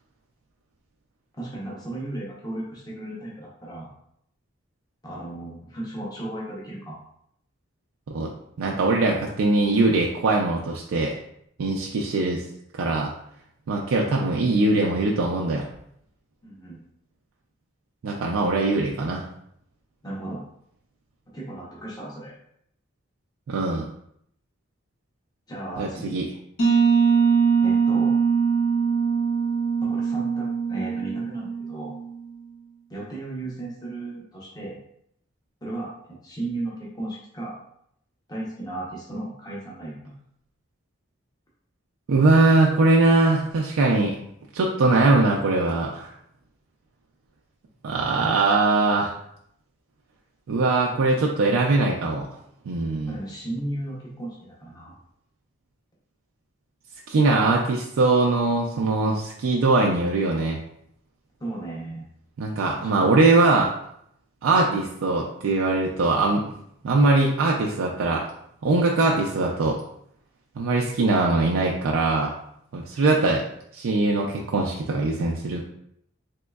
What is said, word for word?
確かになんかその幽霊が協力してくれるタイプだったら、あの、商商売化できるか。そう、なんか俺らが勝手に幽霊怖いものとして認識してるから、まあけど多分いい幽霊もいると思うんだよ。うんうん。だからまあ俺は幽霊かな。なるほど。結構納得したわ、それ。うん。じゃじゃあ次。あ次。えっと、まあ、これさん択、えっと、に択なんだけど、予定を優先するとして、それは、えっと親友の結婚式か、大好きなアーティストの解散ライブ。うわー、これな、確かに、ちょっと悩むな、これは。あー、うわー、これちょっと選べないかも。うまあ、でん。も親友の結婚式だからな。好きなアーティストの、その、好き度合いによるよね。そうね。なんか、まあ、俺は、アーティストって言われると、あん、あんまりアーティストだったら、音楽アーティストだと、あんまり好きなのいないから、それだったら、親友の結婚式とか優先する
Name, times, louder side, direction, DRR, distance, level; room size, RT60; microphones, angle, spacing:
voice 1, 1.4-3.9 5.0-7.0 16.4-16.8 20.0-20.4 21.3-22.3 25.5-26.2 27.6-28.2 29.8-31.9 32.9-34.8 35.6-37.6 38.3-40.1 53.1-55.0 61.4-62.0 62.8-63.2, right 2 dB, 20° left, -5 dB, 0.7 m, -35 dB
voice 2, 8.6-11.2 11.6-12.4 12.7-13.1 13.7-15.7 18.0-19.2 23.5-23.9 25.8-26.3 42.1-44.2 44.5-46.1 47.8-49.1 50.5-52.3 52.7-53.1 57.1-60.6 62.4-63.7 64.4-66.4 66.8-68.2 68.6-69.8 70.6-72.3 72.7-73.4 73.7-75.6, right 3 dB, 90° right, -1 dB, 0.4 m, -21 dB
sound 1, 26.6-32.2, right 6 dB, 75° left, 0.7 m, -22 dB
3.5 x 3.0 x 2.3 m, 0.71 s
head